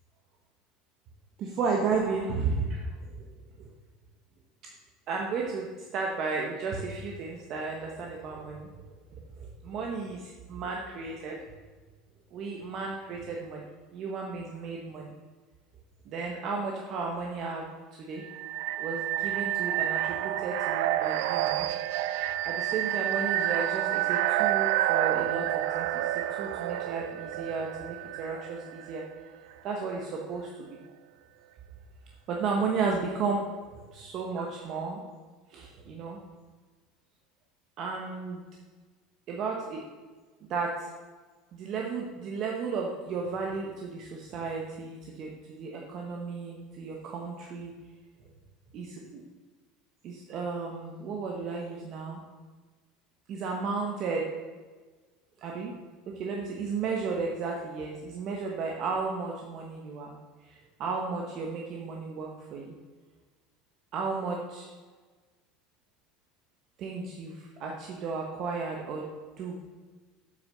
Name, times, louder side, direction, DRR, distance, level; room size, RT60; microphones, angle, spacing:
voice 1, 1.4-3.2 3.6-3.7 5.1-8.7 9.4-11.4 12.3-13.6 13.9-15.2 16.0-17.6 17.9-18.2 18.8-21.7 22.4-29.0 29.6-30.8 32.3-33.4 33.7-35.0 35.5-36.2 37.8-38.4 39.3-39.8 40.4-40.9 41.5-47.7 48.7-49.2 50.0-52.2 53.3-54.3 55.4-55.7 56.1-60.2 60.5-62.7 63.9-64.7 66.8-69.6, right 4 dB, 40° right, 0 dB, 1.2 m, -34 dB
sound 1, 18.2-29.0, right 14 dB, 75° right, 0.6 m, -29 dB
8.4 x 6.1 x 6.8 m, 1.4 s
cardioid pair, 160°, 0 cm